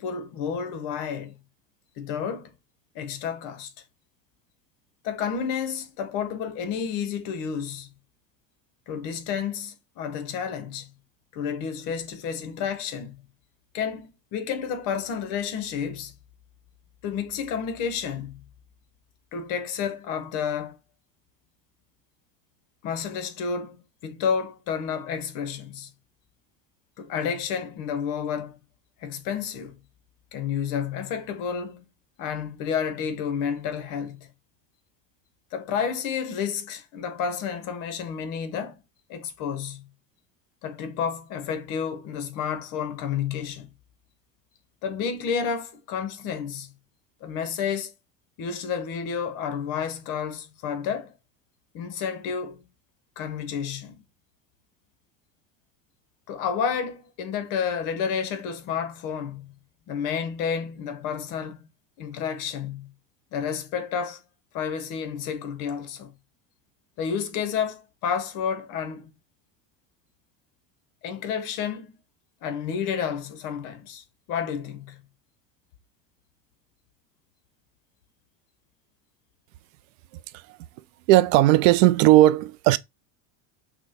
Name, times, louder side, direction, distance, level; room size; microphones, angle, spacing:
voice 1, 0.0-1.4 2.0-2.5 2.9-3.7 5.0-7.9 8.9-10.9 11.3-13.2 13.7-16.1 17.0-18.4 19.3-20.8 22.8-25.9 27.0-28.6 29.0-29.8 30.3-31.8 32.2-34.3 35.5-38.8 39.1-39.9 40.6-43.7 44.8-46.7 47.2-47.9 48.4-51.2 51.7-52.7 53.2-54.0 56.3-59.5 59.9-61.7 62.0-62.9 63.3-64.2 64.5-66.1 67.0-69.1 71.0-72.0 72.4-75.0, left 7 dB, 55° left, 1.0 m, -30 dB
voice 2, 81.1-82.8, right 16 dB, 85° right, 0.5 m, -16 dB
6.1 x 2.2 x 3.5 m
cardioid pair, 145°, 38 cm